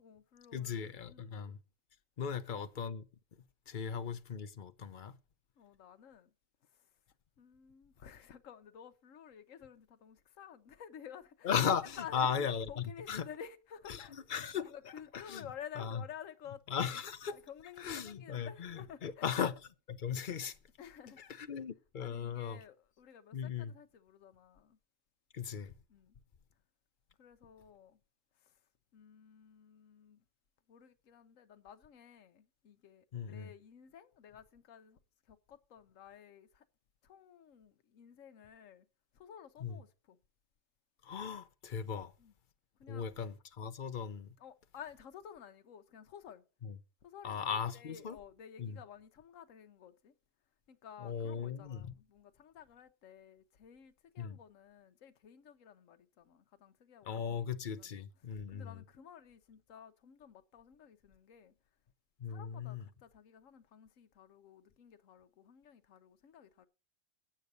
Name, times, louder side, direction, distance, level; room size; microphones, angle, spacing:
voice 1, 0.0-1.5 5.6-6.3 6.6-6.9 7.4-11.6 12.0-12.3 12.7-14.2 14.6-17.0 17.3-19.4 20.8-21.5 22.0-24.8 25.9-26.1 27.2-28.0 28.4-28.6 28.9-30.2 30.7-35.0 35.3-36.7 37.0-38.9 39.1-40.2 42.2-42.3 42.8-43.2 44.4-46.4 47.0-50.1 50.7-61.5 62.3-66.7, left 8 dB, 75° left, 1.3 m, -53 dB
voice 2, 0.5-1.6 2.2-3.1 3.7-5.2 11.4-11.8 12.1-13.2 13.9-14.0 14.3-14.7 15.1-15.5 15.8-16.0 16.7-17.4 17.8-19.5 19.9-20.5 21.2-22.6 23.3-23.7 25.3-25.7 33.1-33.5 39.6-39.7 41.0-42.1 42.9-44.3 46.6-46.7 47.2-48.2 48.6-48.8 51.0-51.9 54.2-54.4 57.1-58.8 62.2-62.8, left 7 dB, 45° left, 0.7 m, -37 dB
8.8 x 6.8 x 8.0 m
omnidirectional pair, 1.4 m